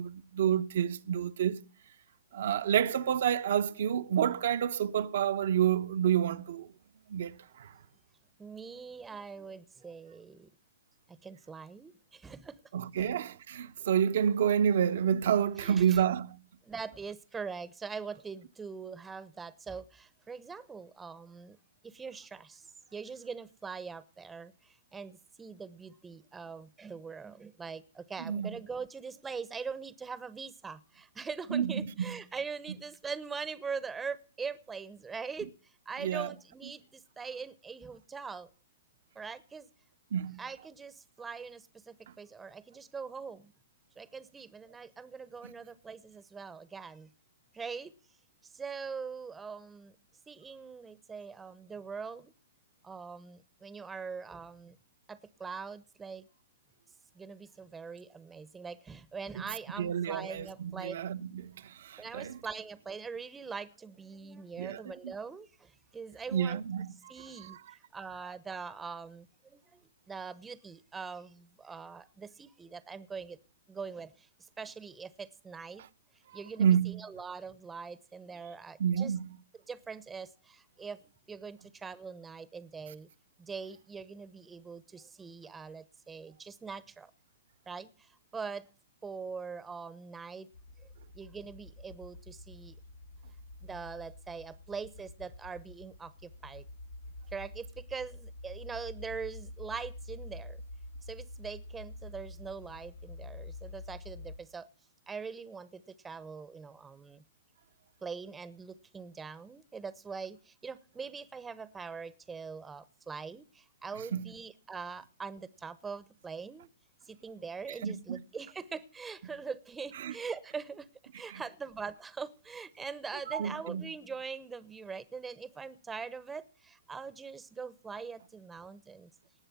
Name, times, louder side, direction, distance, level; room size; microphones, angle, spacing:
voice 1, 0.0-1.6 2.3-6.7 7.1-7.7 12.7-16.4 28.2-28.6 31.5-32.2 36.0-36.3 40.1-40.4 59.4-59.5 59.8-62.4 64.6-64.9 66.3-66.9 67.5-67.6 76.6-77.0 78.8-79.4 114.1-114.3 117.8-118.2 120.0-120.1 121.3-121.4 123.3-123.8, right 9 dB, 65° right, 0.9 m, -29 dB
voice 2, 8.4-10.5 11.1-12.6 13.0-13.1 15.6-16.0 16.6-21.6 21.8-22.7 22.9-38.5 39.1-39.7 40.4-43.5 44.0-47.1 47.5-47.9 48.4-50.0 50.3-52.3 52.8-54.8 55.1-56.3 57.1-60.9 62.0-66.6 67.1-73.4 73.7-75.8 76.3-79.1 79.7-83.1 83.4-87.1 87.7-88.7 89.0-90.5 91.1-92.8 93.6-96.7 97.3-100.6 101.0-104.7 105.1-107.2 108.0-116.7 117.0-120.9 121.1-129.1, right 5 dB, 10° right, 0.9 m, -42 dB
sound 1, 90.5-104.4, left 2 dB, 90° left, 6.2 m, -47 dB
19.0 x 7.1 x 7.0 m
hypercardioid pair, 120°, 0 cm